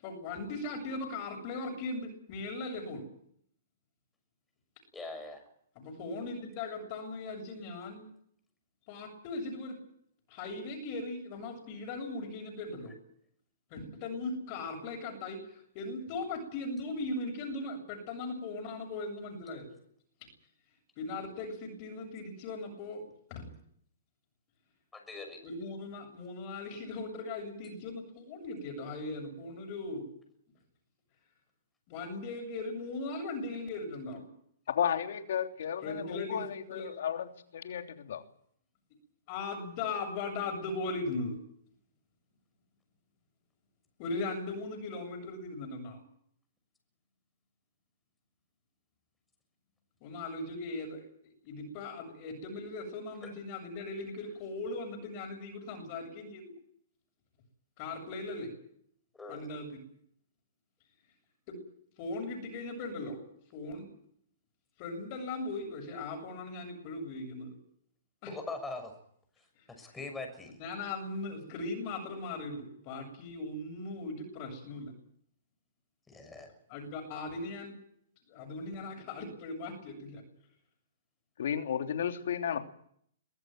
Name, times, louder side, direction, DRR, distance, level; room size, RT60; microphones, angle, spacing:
voice 1, 0.0-3.0 5.8-8.1 8.9-9.8 10.3-12.9 13.7-19.7 21.0-23.0 23.3-23.4 25.4-30.1 31.9-34.3 35.8-36.4 36.7-36.9 39.3-41.4 44.0-46.0 50.0-51.0 51.4-56.5 57.8-58.5 59.3-59.7 61.5-61.6 62.0-63.2 63.5-63.9 64.8-67.6 68.2-68.3 70.6-74.9 76.7-77.8 78.3-80.2, left 2 dB, 40° left, 1 dB, 7.5 m, -38 dB
voice 2, 4.9-5.4 24.9-25.4 53.2-53.3 59.2-59.5 68.3-68.9 69.7-70.6 76.1-76.6, left 3 dB, 10° left, 4 dB, 6.7 m, -42 dB
voice 3, 34.7-38.2 81.4-82.6, left 8 dB, 70° left, 5 dB, 3.2 m, -33 dB
23.5 x 16.0 x 9.3 m, 0.66 s
hypercardioid pair, 140°, 0 cm